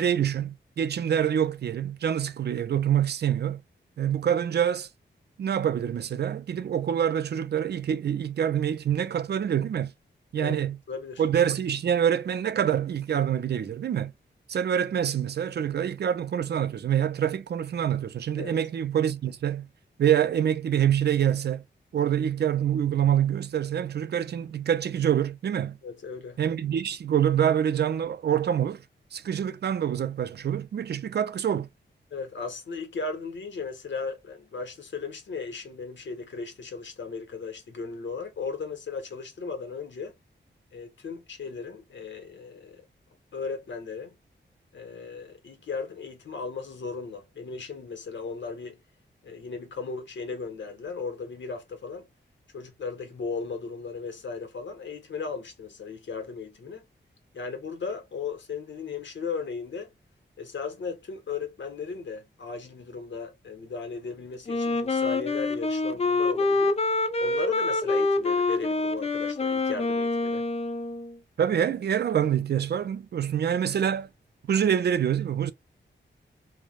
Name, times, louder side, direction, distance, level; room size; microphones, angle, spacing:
voice 1, 0.0-3.6 4.0-4.9 5.4-9.9 10.3-10.8 11.2-14.1 14.5-19.7 20.0-21.6 21.9-25.8 26.4-28.8 29.1-31.7 71.4-74.1 74.5-75.5, right 9 dB, 60° right, 0.4 m, -26 dB
voice 2, 10.9-11.2 18.4-18.6 25.8-26.4 32.1-40.1 40.7-42.8 43.3-44.1 44.7-48.8 49.2-52.1 52.5-56.8 57.3-59.9 60.4-66.8 67.2-70.5, left 5 dB, 75° left, 1.0 m, -36 dB
Wind instrument woodwind instrument, 64.5-71.2, left 3 dB, 35° left, 0.5 m, -26 dB
3.2 x 2.2 x 2.3 m
wide cardioid pair, 110°, 19 cm